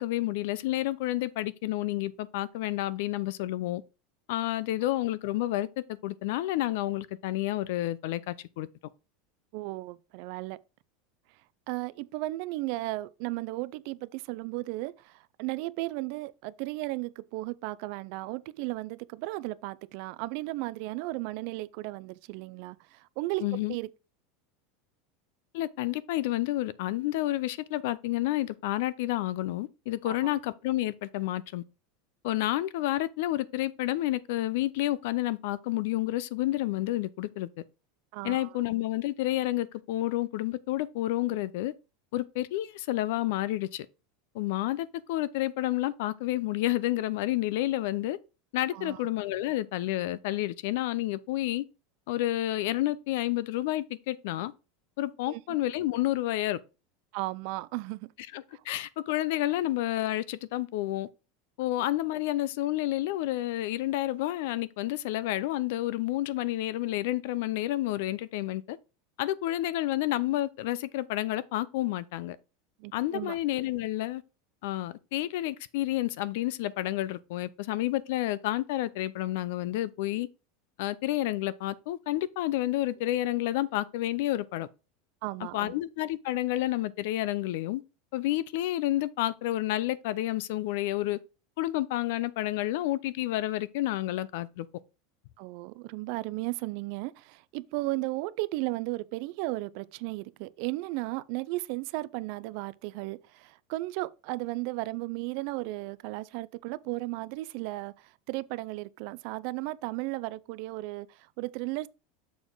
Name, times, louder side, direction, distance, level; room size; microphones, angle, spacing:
voice 1, 0.0-3.8 4.3-8.7 23.4-23.7 25.5-31.6 32.2-37.5 38.2-41.7 42.1-43.9 44.3-48.2 48.5-51.6 52.1-54.5 55.0-56.6 58.3-61.1 61.6-68.8 69.2-72.4 72.9-74.2 74.6-80.3 80.8-84.7 85.5-87.8 88.1-91.2 91.6-94.7, left 15 dB, 60° left, 0.4 m, -30 dB
voice 2, 9.5-10.6 11.7-23.4 23.7-23.9 30.0-30.3 38.1-38.5 48.7-49.0 55.3-55.4 57.1-58.1 58.5-58.6 72.8-73.4 85.2-85.7 95.4-111.9, right 20 dB, 50° right, 0.3 m, -35 dB
7.0 x 4.2 x 4.6 m
supercardioid pair, 175°, 0 cm